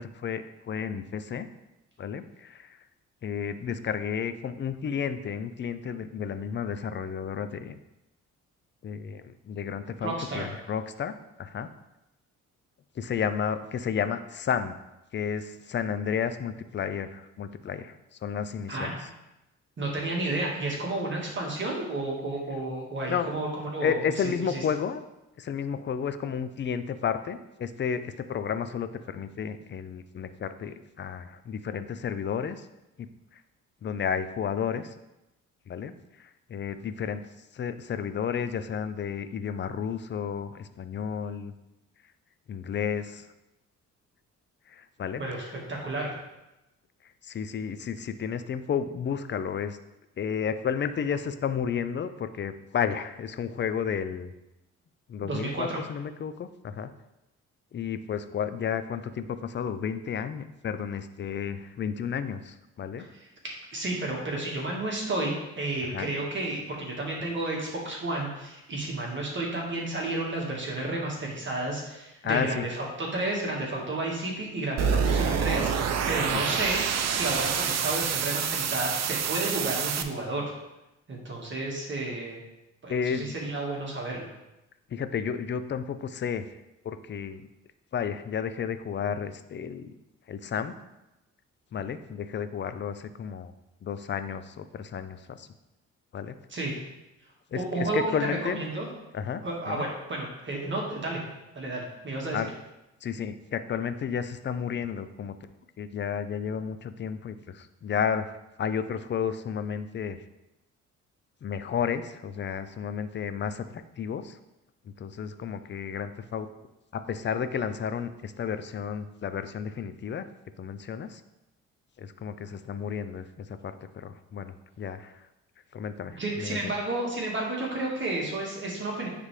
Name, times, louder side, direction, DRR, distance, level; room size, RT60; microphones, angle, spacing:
voice 1, 0.0-1.5 2.0-2.8 3.2-7.8 8.8-11.7 13.0-14.7 15.1-18.0 18.2-19.0 23.1-23.4 23.8-25.0 25.4-32.7 33.0-33.1 33.3-33.4 33.8-34.9 35.7-37.2 37.5-41.5 42.5-43.3 44.7-45.2 47.2-49.8 50.2-54.3 55.1-56.9 57.7-63.1 65.8-66.1 72.2-72.6 76.3-76.4 82.9-83.4 84.9-86.5 86.8-87.4 87.9-89.9 90.3-90.7 91.7-93.5 93.8-95.5 96.1-96.4 97.5-98.6 99.1-99.8 102.3-102.5 103.0-105.4 105.8-108.3 108.6-110.2 111.4-114.4 115.0-116.5 116.9-120.3 120.6-121.2 122.0-125.2 125.7-126.6, left 7 dB, 40° left, 11 dB, 0.5 m, -32 dB
voice 2, 10.0-10.5 18.7-18.9 19.8-24.0 24.2-24.6 45.2-46.1 55.2-55.8 63.4-80.5 81.1-82.4 82.8-84.3 96.5-96.7 97.5-98.0 98.4-98.9 99.4-101.2 101.5-102.4 126.2-129.1, right 2 dB, 40° right, -2 dB, 1.7 m, -32 dB
sound 1, 74.8-80.0, right 7 dB, 60° right, 0.6 m, -27 dB
9.6 x 3.4 x 3.2 m, 0.94 s
cardioid pair, 90°, 30 cm